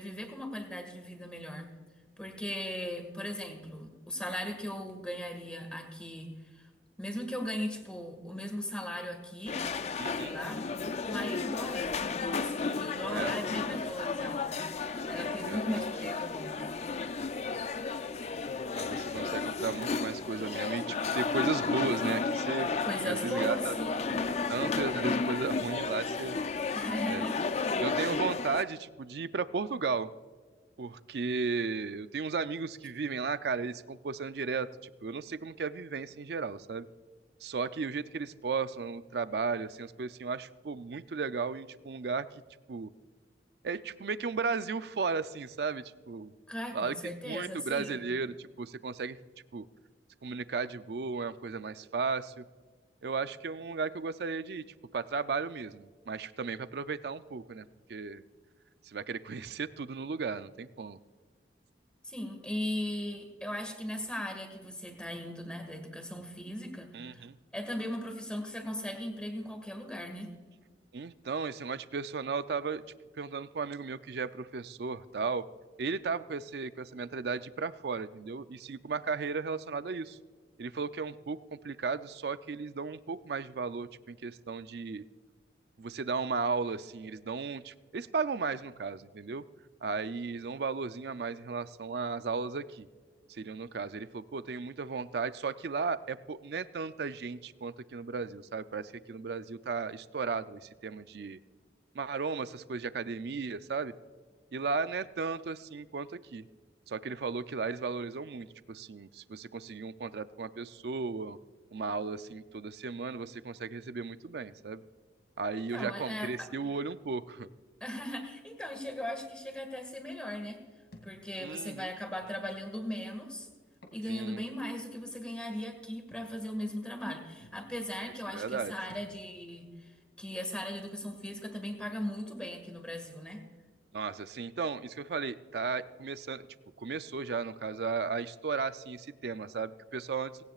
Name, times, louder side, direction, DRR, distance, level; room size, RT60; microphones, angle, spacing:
voice 1, 0.0-1.7 2.2-6.7 7.0-9.7 10.2-10.7 11.0-14.7 15.1-16.8 22.8-24.3 26.7-27.4 28.1-28.2 46.5-48.0 62.0-67.3 67.5-70.3 115.6-116.5 117.8-120.6 121.0-123.5 123.9-133.4, equal, 5° left, 5 dB, 1.8 m, -38 dB
sound 1, 9.5-28.6, left 4 dB, 35° left, 0.4 m, -33 dB
voice 2, 10.0-10.4 13.1-13.3 15.5-15.8 18.7-22.7 23.0-23.7 24.5-26.4 27.1-27.2 27.8-30.1 30.8-36.8 37.4-42.3 42.7-42.9 43.6-46.3 46.7-46.9 47.2-49.2 49.5-49.6 50.2-52.4 53.0-54.6 54.9-58.2 58.8-61.0 66.9-67.4 70.9-72.8 73.2-75.5 75.8-80.2 80.6-85.0 85.8-89.4 89.8-92.9 93.3-101.4 101.9-103.9 104.5-106.4 106.9-111.4 111.7-114.8 115.4-117.5 121.4-121.9 124.1-124.4 128.3-128.8 133.9-136.5 136.8-140.4, right 4 dB, 60° right, 13 dB, 0.5 m, -35 dB
Thump thud, 120.9-121.2 122.2-122.3 123.7-124.0 124.5-124.6 126.1-126.3 127.1-127.2 127.4-127.6 128.9-129.2, left 1 dB, 70° left, 2.5 m, -53 dB
18.5 x 17.0 x 2.4 m, 1.5 s
head